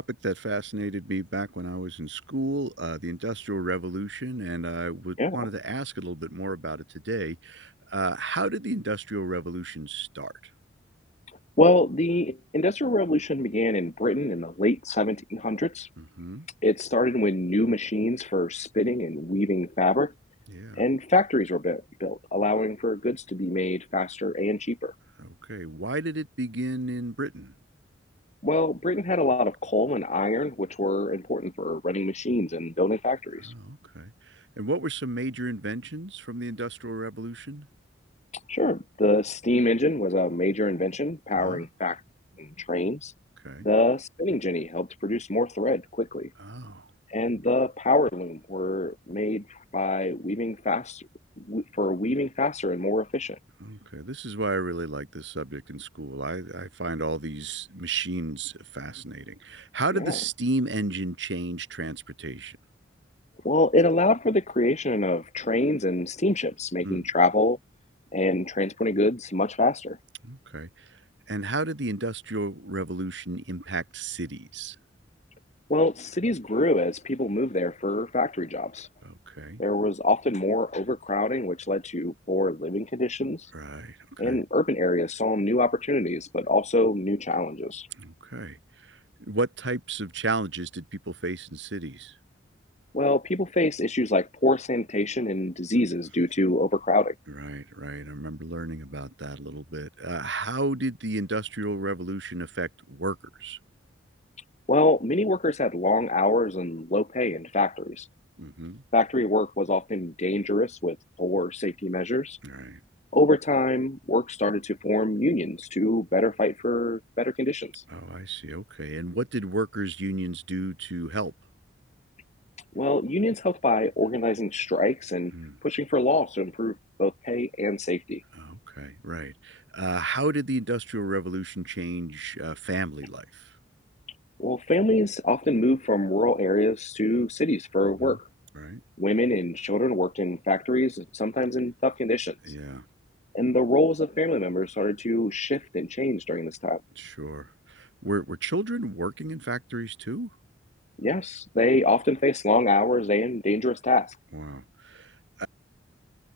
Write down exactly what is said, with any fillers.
topic that fascinated me back when I was in school, uh, the Industrial Revolution, and I would Yeah. wanted to ask a little bit more about it today. Uh, how did the Industrial Revolution start? Well, the Industrial Revolution began in Britain in the late seventeen hundreds. Hmm. It started when new machines for spinning and weaving fabric Yeah. and factories were bu- built, allowing for goods to be made faster and cheaper. Okay. Why did it begin in Britain? Well, Britain had a lot of coal and iron, which were important for running machines and building factories. Oh, okay. And what were some major inventions from the Industrial Revolution? Sure, the steam engine was a major invention, powering Ah, factories and trains. okay. The spinning jenny helped produce more thread quickly, Oh, and the power loom were made by weaving fast for weaving faster and more efficient. okay. This is why I really like this subject in school. I, I find all these machines fascinating. How did the Yeah. steam engine change transportation? Well, it allowed for the creation of trains and steamships, making Mm, travel and transporting goods much faster. okay. And how did the Industrial Revolution impact cities? Well, cities grew as people moved there for factory jobs. Okay. There was often more overcrowding, which led to poor living conditions, Right. Okay. and urban areas saw new opportunities, but also new challenges. Okay. What types of challenges did people face in cities? Well, people faced issues like poor sanitation and diseases due to overcrowding. Right, right. I remember learning about that a little bit. Uh, how did the Industrial Revolution affect workers? Well, many workers had long hours and low pay in factories. Mm-hmm. Factory work was often dangerous with poor safety measures. Right. Over time, work started to form unions to better fight for better conditions. Oh, I see. Okay. And what did workers' unions do to help? Well, unions helped by organizing strikes and Hmm. pushing for laws to improve both pay and safety. Okay, right. Uh, how did the Industrial Revolution change uh, family life? Well, families often moved from rural areas to cities for Hmm. work. Right? Women and children worked in factories, sometimes in tough conditions. Yeah, And the roles of family members started to shift and change during this time. sure. Were, were children working in factories too? Yes, they often faced long hours and dangerous tasks. Wow.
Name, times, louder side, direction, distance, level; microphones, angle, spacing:
voice 1, 0.0-10.3 16.0-16.5 20.5-20.8 25.2-27.5 33.5-37.7 41.3-41.6 43.4-43.7 46.4-46.9 53.6-62.6 66.8-67.1 70.2-71.0 71.3-74.7 79.0-79.6 83.5-84.4 88.0-92.1 97.3-103.6 108.4-108.8 112.4-112.8 117.9-121.3 125.3-125.6 128.3-133.5 138.0-138.2 138.5-138.8 142.5-142.8 147.0-150.3 154.3-155.5, right 2 dB, 70° right, 3.4 m, -32 dB
voice 2, 11.6-15.9 16.6-20.1 20.8-24.9 28.4-33.5 38.5-42.0 42.4-43.1 43.6-46.3 47.1-49.4 49.7-51.0 51.4-53.4 59.9-60.1 63.4-67.6 68.1-70.0 75.7-78.9 79.6-83.4 84.2-87.9 92.9-97.1 104.7-108.0 108.9-112.4 113.1-117.7 122.8-125.3 125.6-128.2 134.4-138.2 139.0-142.3 143.3-146.8 151.0-154.1, left 2 dB, 40° left, 3.9 m, -25 dB
head